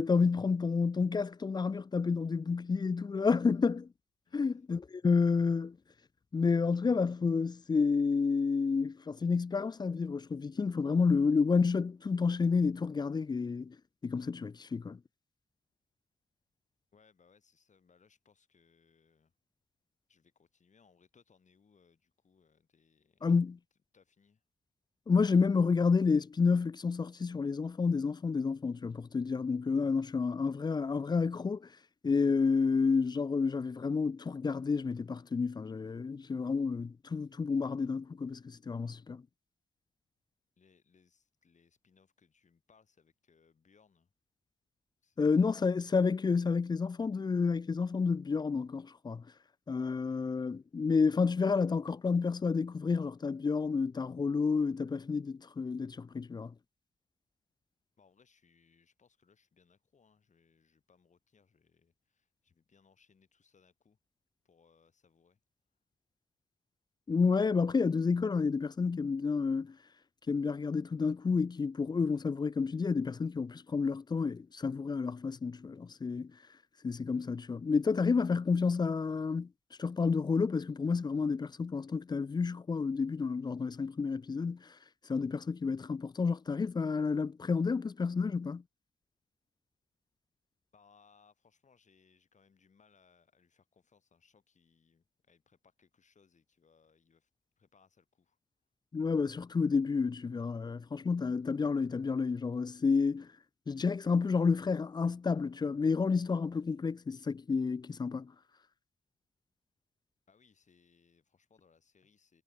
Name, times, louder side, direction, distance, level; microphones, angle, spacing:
voice 1, 0.0-3.9 4.3-5.8 6.3-13.8 14.0-15.0 23.2-23.6 25.1-31.7 32.0-39.2 45.2-49.2 49.7-56.5 67.1-69.8 70.3-76.3 76.8-79.5 79.8-84.7 85.1-88.6 98.9-103.3 103.7-108.3, left 5 dB, 30° left, 0.4 m, -30 dB
voice 2, 4.3-4.6 16.9-19.3 20.1-23.3 23.9-24.4 40.6-44.1 45.0-45.6 50.1-50.4 58.0-64.0 64.4-65.4 90.7-97.3 97.6-98.4 110.3-112.4, left 5 dB, 50° left, 6.3 m, -68 dB
cardioid pair, 80°, 15 cm